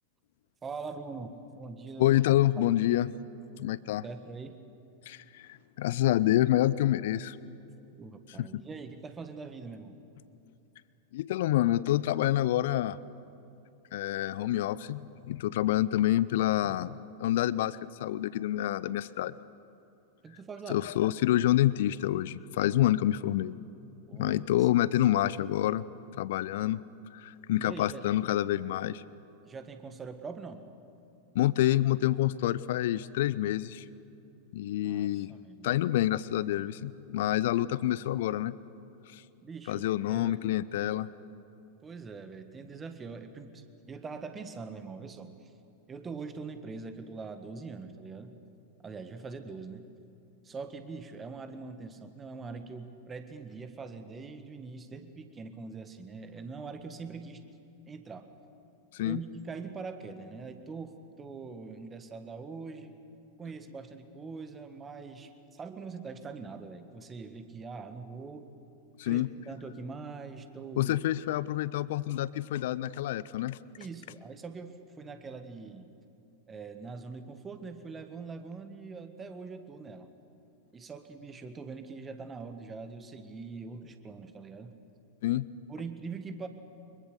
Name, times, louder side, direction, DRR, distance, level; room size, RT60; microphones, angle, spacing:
voice 1, 0.6-2.2 4.0-4.6 8.0-9.9 20.2-20.9 24.1-24.4 27.6-28.1 29.4-30.6 34.8-35.7 39.4-40.6 41.8-45.4 45.9-48.4 48.8-49.9 50.4-57.4 57.9-58.3 59.0-62.9 63.4-68.5 69.0-71.0 73.8-75.9 76.5-80.1 80.7-84.8 85.7-86.5, right 4 dB, 20° right, 9 dB, 1.6 m, -43 dB
voice 2, 2.0-3.1 3.6-4.0 5.1-7.4 8.4-8.6 11.1-13.0 13.9-19.3 20.7-23.5 24.2-25.8 26.1-26.8 27.1-29.0 31.3-33.8 34.5-35.3 35.6-38.5 39.1-39.2 39.7-41.1 58.9-59.2 69.0-69.3 70.8-73.6 85.2-85.5, left 14 dB, 55° left, 19 dB, 0.5 m, -27 dB
24.0 x 22.0 x 6.7 m, 2.8 s
figure-of-eight pair, 90°, 0 cm